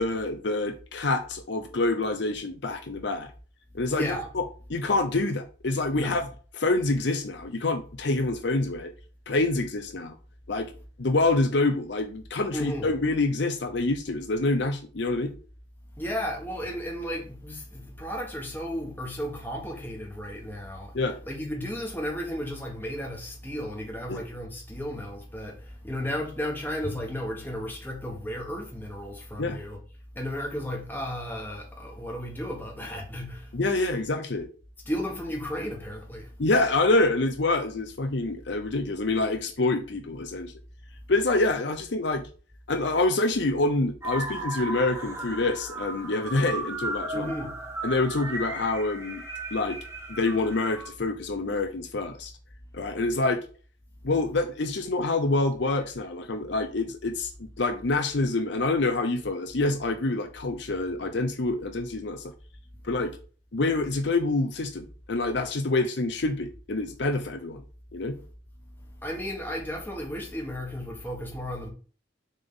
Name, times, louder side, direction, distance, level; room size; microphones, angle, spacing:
voice 1, 0.0-3.3 3.7-4.4 4.7-6.3 6.5-8.9 9.3-10.2 10.5-10.7 11.0-15.3 20.9-21.2 24.1-24.2 29.4-29.6 33.5-34.5 36.4-40.5 41.1-42.2 42.7-47.3 47.8-49.2 49.5-49.8 50.1-52.3 52.7-53.4 54.0-62.3 62.8-63.1 63.5-67.6 67.9-68.2, left 2 dB, 60° left, 0.7 m, -26 dB
voice 2, 3.9-4.3 5.9-6.2 12.5-12.9 16.0-21.0 21.3-29.8 30.1-33.5 34.8-36.3 47.1-47.6 68.9-71.7, equal, 10° left, 1.4 m, -34 dB
spooky whistling, 44.0-50.9, right 2 dB, 15° right, 1.4 m, -36 dB
7.3 x 3.6 x 3.9 m
head